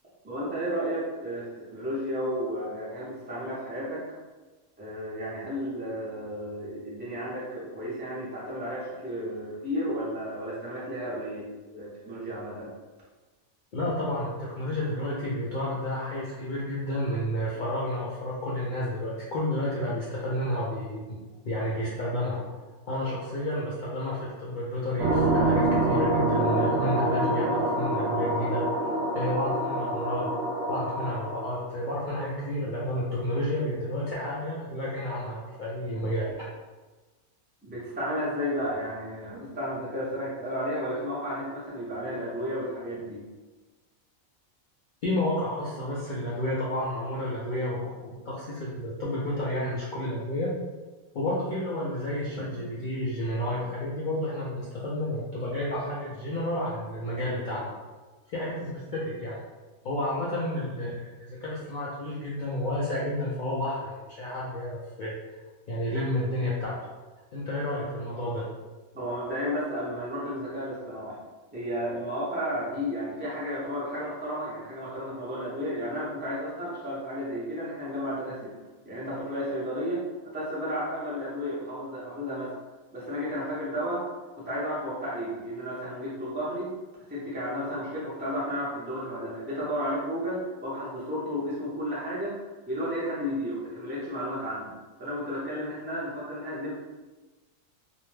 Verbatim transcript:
هو انت ايه رأيك في التكنولوجيا وحاجات بتستعملها في حياتك؟ آه، يعني هل آه، الدنيا عندك كويسة، يعني بتعتمد عليها بشكل كبير ولا ولا استعمالك ليها قليل؟ التكنولوجيا عامة. لا طبعا التكنولوجيا دلوقتي بقت واخدة حيز كبير جدا من فراغنا وفراغ كل الناس. دلوقتي كل دلوقتي بقى بيستفاد منها وبي يعني بيستخدمها. أنا شخصيا بستخدمها في الطب البيطري في حاجات كتيرة جدا، منها بدوي أعرف منها أدوية جديدة، آه، بعرف منها الأمراض، بعرف منها الوقاءات، آه، بعرف منها حاجات كتيرة، لأن التكنولوجيا بقت دلوقتي حاجة لا غنى عنها في أي مجال. بتستعملها ازاي بقى؟ يعني بتستعمل الذكاء الصناعي تسأل عليها، ولا في مواقع على النت مثلا بيبقى عليها الأدوية والحاجات دي؟ في مواقع خاصة بس للأدوية، طبعا معمولة للأدوية وبتخصيص الطب البيطري، يعني مش كل الأدوية. وبرضه في اللي هو اللي زي الشات جي بي تي، الجيميناي، الحاجات دي برضه احنا بنستفاد منها، بتبقى جايبة حاجة جنرال عن المجال بتاعنا، في حاجات سبيسيفيك يعني. هو عامة ال- الذكاء الاصطناعي طويل جدا وواسع جدا، فهو بحر يعني مش أي حد يعرف يعني يلم الدنيا بتاعته. انت ايه رأيك في الموضوع ده؟ هو مبدئيا بس قبل ما نروح للذكاء الاصطناعي، هي المواقع دي يعني فيها حاجة يعتبر حاجة محترمة، يعني حاجة معتمدة في موضوع الأدوية؟ يعني أنا كنت عايز أصلا أشتغل في حاجة زي كده، إن إحنا نجمع داتا سيت. يعني أنت هتروح لأي صيدلية هتلاقي الصيدلية عارف أغلب الأدوية وحافظها حافظها مثلا. بس أنا جيت أنا فاكر دواء، كنت عايز أعرف هو بتاع إيه، لأن أنا مثلا جيت في ظهري، ستي كان عندها مثلا مشكلة، فكنت عايز أعرف نعرف الدواء اللي بعدها، فبديت أدور عليه في جوجل وأبحث بصورته وباسمه بكل حاجة. الدواء لقيت حد بيبيعه لكن ما لقيتش معلومات عنه. فأنا كنت بتكلم إن إحنا نفكر إن إحنا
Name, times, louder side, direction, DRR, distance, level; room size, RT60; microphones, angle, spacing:
voice 1, 0.2-4.0 4.8-12.7 37.6-43.2 68.9-71.2 71.5-78.5 78.8-82.5 82.9-84.1 84.3-86.7 87.1-92.4 92.7-94.7 95.0-96.7, equal, 15° right, -8 dB, 0.3 m, -33 dB
voice 2, 13.7-21.2 21.4-22.4 22.9-30.3 30.7-36.5 45.0-50.5 51.1-57.7 58.3-59.4 59.8-65.1 65.7-66.7 67.3-68.4, left 1 dB, 75° left, -7 dB, 0.4 m, -31 dB
sound 1, 25.0-31.6, right 1 dB, 70° right, 0.9 m, -26 dB
2.6 x 2.1 x 3.1 m, 1.2 s
omnidirectional pair, 1.4 m